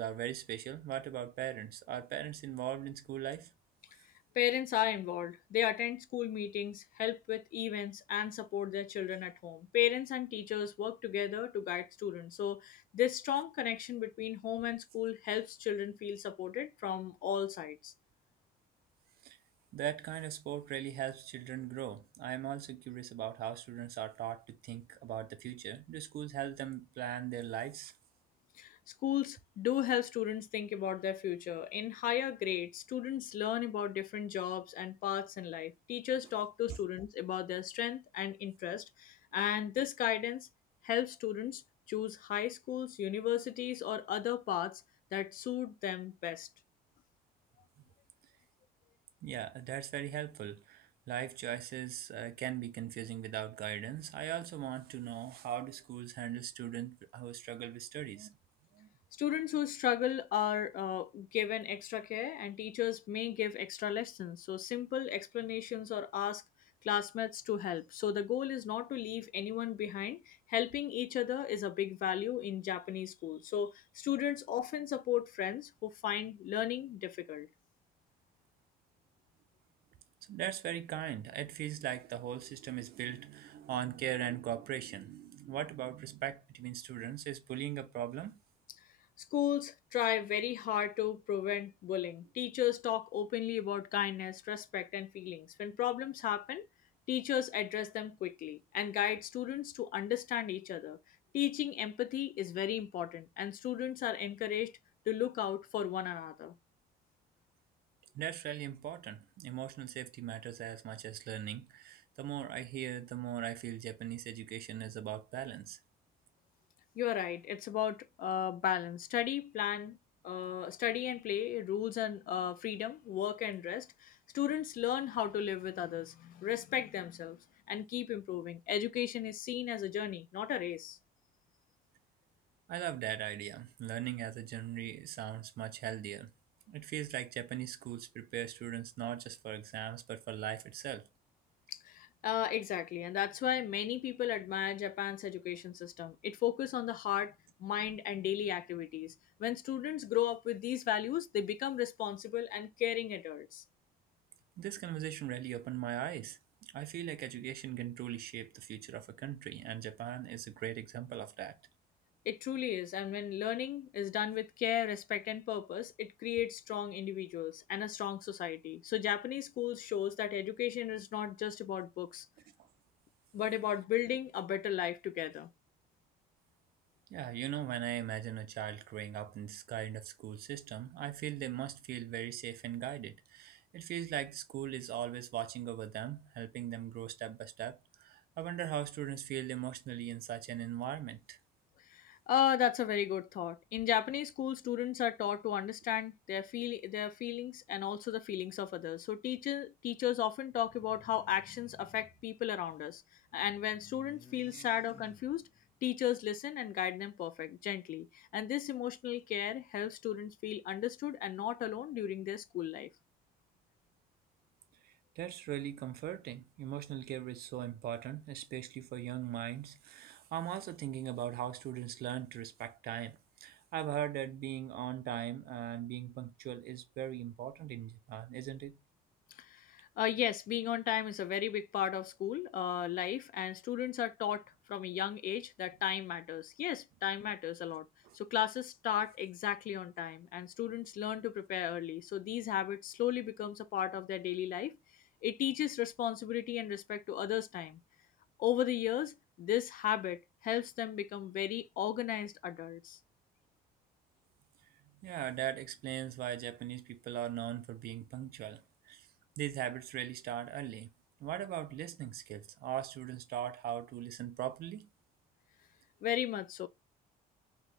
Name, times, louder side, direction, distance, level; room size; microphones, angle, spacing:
voice 1, 0.0-3.5 19.2-19.4 19.7-27.9 47.8-47.9 49.2-58.3 58.7-58.9 80.3-88.4 108.1-115.8 132.7-136.3 136.7-141.1 154.6-161.6 177.1-191.4 204.5-204.6 214.8-228.7 238.0-238.2 254.8-259.1 259.4-260.9 261.2-264.9, right 12 dB, 65° right, 0.5 m, -40 dB
voice 2, 4.4-17.9 28.6-40.5 40.8-41.6 41.9-44.8 45.1-46.5 59.2-66.4 66.8-77.5 89.3-96.6 97.1-101.0 101.3-104.7 105.1-106.5 117.0-120.0 120.2-127.4 127.7-131.0 141.7-147.3 147.6-149.1 149.4-153.6 162.3-172.3 173.3-175.5 191.9-203.0 203.3-205.5 205.8-212.9 229.4-237.9 238.1-244.8 245.2-247.8 248.4-253.0 266.0-266.7, left 11 dB, 55° left, 0.4 m, -35 dB
sound 1, 200.5-202.9 203.2-205.8, left 5 dB, 40° left, 0.8 m, -58 dB
2.9 x 2.5 x 3.2 m
cardioid pair, 110°, 17 cm